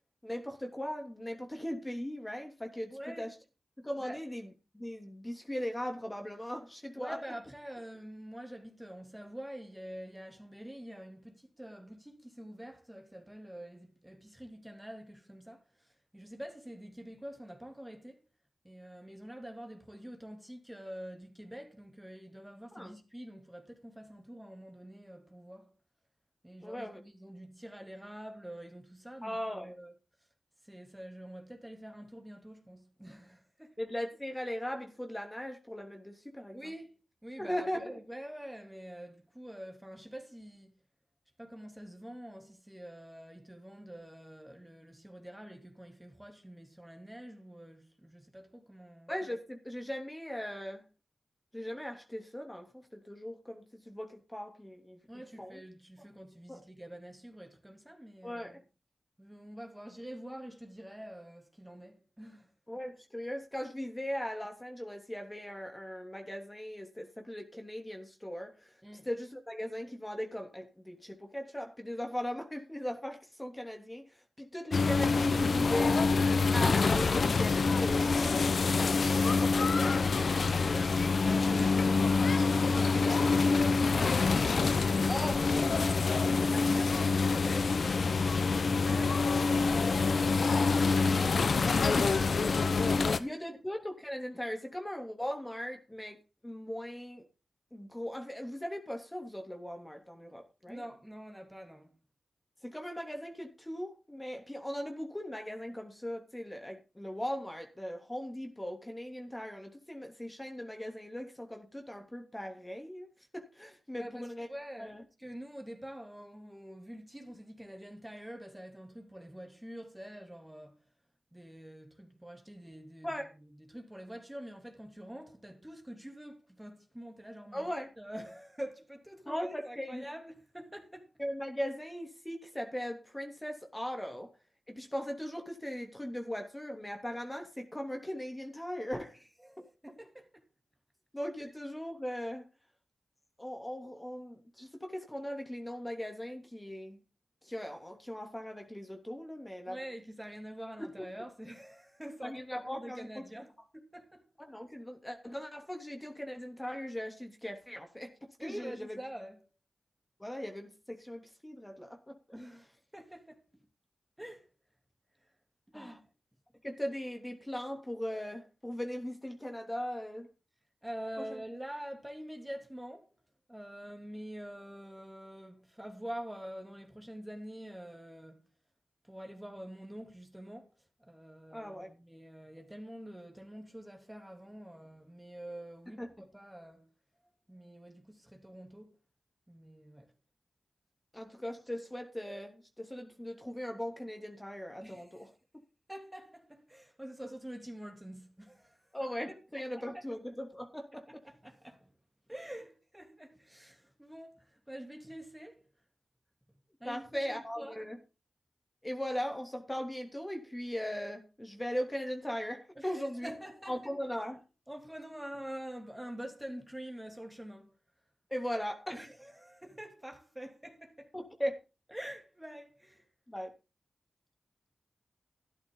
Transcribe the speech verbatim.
n'importe quoi, n'importe quel pays, right? Fait que tu ouais. peux t'acheter, tu peux commander ouais. des, des biscuits à l'érable probablement chez toi. Ouais, bah après, euh, moi j'habite en Savoie et il y, y a à Chambéry, il y a une petite euh, boutique qui s'est ouverte euh, qui s'appelle euh, les épiceries du Canada, quelque chose comme ça. Et je sais pas si c'est des Québécois parce qu'on n'a pas encore été. Et, euh, mais ils ont l'air d'avoir des produits authentiques euh, du Québec, donc euh, ils doivent avoir ah. ces biscuits, donc il faudrait peut-être qu'on fasse un tour à un moment donné euh, pour voir. Et genre, ouais, ouais. ils ont du tir à l'érable, euh, ils ont tout ça, donc ah, ouais. euh, c'est, ça, je, on va peut-être aller faire un tour bientôt, je pense. Mais de la tire à l'érable, il faut de la neige pour la mettre dessus, par exemple. Oui, oui, bah ouais, ouais, ouais, mais euh, du coup, enfin, euh, je sais pas si... Je sais pas comment ça se vend, si c'est euh, ils te vendent euh, le, le sirop d'érable et que quand il fait froid tu le mets sur la neige ou euh, je, je sais pas trop comment. Ouais, je sais, j'ai jamais euh, j'ai jamais acheté ça dans le fond, c'était toujours comme si tu le vois quelque part puis il, il ouais, tu le fais tu le fais quand tu visites ouais. les cabanes à sucre et des trucs comme ça mais ouais. euh, on va voir, j'irai voir et je te dirai euh, ce qu'il en est. Ouais, je suis curieuse. Quand je vivais à Los Angeles, il y avait un, un magasin, ça s'appelait le Canadian Store. Mm. C'était juste un magasin qui vendait comme des chips au ketchup, puis des affaires de même, des affaires qui sont canadiens. Puis toutes les Canadiens Canadian Tire. C'est comme un Walmart, mais moins gros. En fait, vous avez pas ça, vous autres, le Walmart en Europe, right? Non, non, on n'a pas, non. C'est comme un magasin qui a tout, mais... Puis on en a beaucoup de magasins comme ça, tu sais, le, le Walmart, le Home Depot, Canadian Tire, on a toutes ces, ces chaînes de magasins-là qui sont comme toutes un peu pareilles. mais ouais, pour une raison... Ouais, euh... parce que nous, au départ, on, on, vu le titre, on s'est dit Canadian Tire, bah, ça va être un truc pour les voitures, tu sais, genre... Euh... des trucs pour acheter des, des, ouais. des, des trucs pour les voitures, mais en fait quand tu rentres t'as tout ce que tu veux pratiquement, t'es là genre oh ouais. euh, tu peux tout trouver, oh, c'est incroyable. Il y a un magasin ici qui s'appelle Princess Auto et puis je pensais toujours que c'était des trucs de voiture, mais apparemment c'est comme un Canadian Tire. Donc il y a toujours euh, on, on, on, je sais pas qu'est-ce qu'on a avec les noms de magasins qui est Qui ont, qui ont affaire avec les autos, là, mais... Là... Ouais, et que ça n'a rien à voir à l'intérieur, c'est... ça n'a rien à voir de Canadien. Ah non, la dernière fois que j'ai été au Canadian Tire, j'ai acheté du café, en fait, parce que oui, j'avais... ça, ouais. Voilà, il y avait une petite section épicerie, de là. Est-ce que tu as des, des plans pour, euh, pour venir visiter le Canada? Euh, euh, là, pas immédiatement. Euh, mais euh, à voir euh, dans les prochaines années euh, pour aller voir euh, mon oncle justement. Euh, ah ouais. Mais il euh, y a tellement de, tellement de choses à faire avant. Euh, mais euh, oui, pourquoi pas. Euh, mais ouais, du coup, ce serait Toronto. Mais ouais. En tout cas, je te souhaite, euh, je te souhaite de, de trouver un bon Canadian Tire à Toronto. Oh, ce sera surtout le Tim Hortons. Oh ouais, il y en a partout, inquiète pas. Bon, bah, je vais te laisser. Parfait. Alors, euh, et voilà, on se reparle bientôt. Et puis, euh, je vais aller au Canadian Tire aujourd'hui, en ton honneur. En prenant un, un Boston Cream sur le chemin. Et voilà. Parfait. OK. Bye. Bye.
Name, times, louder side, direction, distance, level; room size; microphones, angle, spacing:
voice 1, 0.2-3.3 3.8-4.5 4.7-7.2 22.7-22.9 26.6-27.0 29.2-29.7 33.8-36.7 37.4-38.0 49.1-50.8 51.5-55.0 55.4-55.6 56.5-56.6 58.2-58.6 62.7-68.8 69.0-76.1 76.5-80.0 80.6-80.9 85.1-85.7 93.2-96.2 96.4-97.2 97.7-100.8 102.6-114.5 114.8-115.0 123.0-123.3 127.5-127.9 129.3-130.0 131.2-134.3 134.7-139.2 139.6-139.7 141.1-142.5 143.4-147.0 147.4-149.8 152.2-153.2 154.4-158.1 158.4-159.0 160.2-162.2 165.7-166.0 166.6-170.3 171.2-171.4 181.5-181.9 186.0-186.1 191.1-195.6 198.9-201.2 206.8-208.0 208.8-213.3 213.7-214.4 218.3-219.0 221.1-221.6 223.3-223.5, equal, 15° left, 3.1 m, -39 dB
voice 2, 2.9-3.3 4.0-4.2 7.0-18.2 18.6-25.7 26.4-29.9 30.6-33.8 36.5-36.9 37.2-40.7 41.4-49.1 55.1-58.6 59.2-62.5 68.8-69.1 80.2-93.3 100.7-101.9 114.0-120.8 121.3-127.7 128.0-131.1 139.4-140.3 149.7-154.2 158.4-159.4 162.3-163.5 164.2-164.5 165.7-166.0 170.8-173.1 173.5-178.4 179.1-180.7 181.0-186.8 187.5-188.9 189.5-190.1 194.8-195.3 195.9-198.8 199.3-199.6 201.2-201.9 202.3-205.7 206.8-207.8 212.8-213.9 214.7-217.7 218.9-221.1 221.9-223.1, equal, 10° right, 3.1 m, -46 dB
sound 1, 74.7-93.2, left 4 dB, 75° left, 1.0 m, -26 dB
13.0 x 10.5 x 4.0 m
cardioid pair, 40°, 0 cm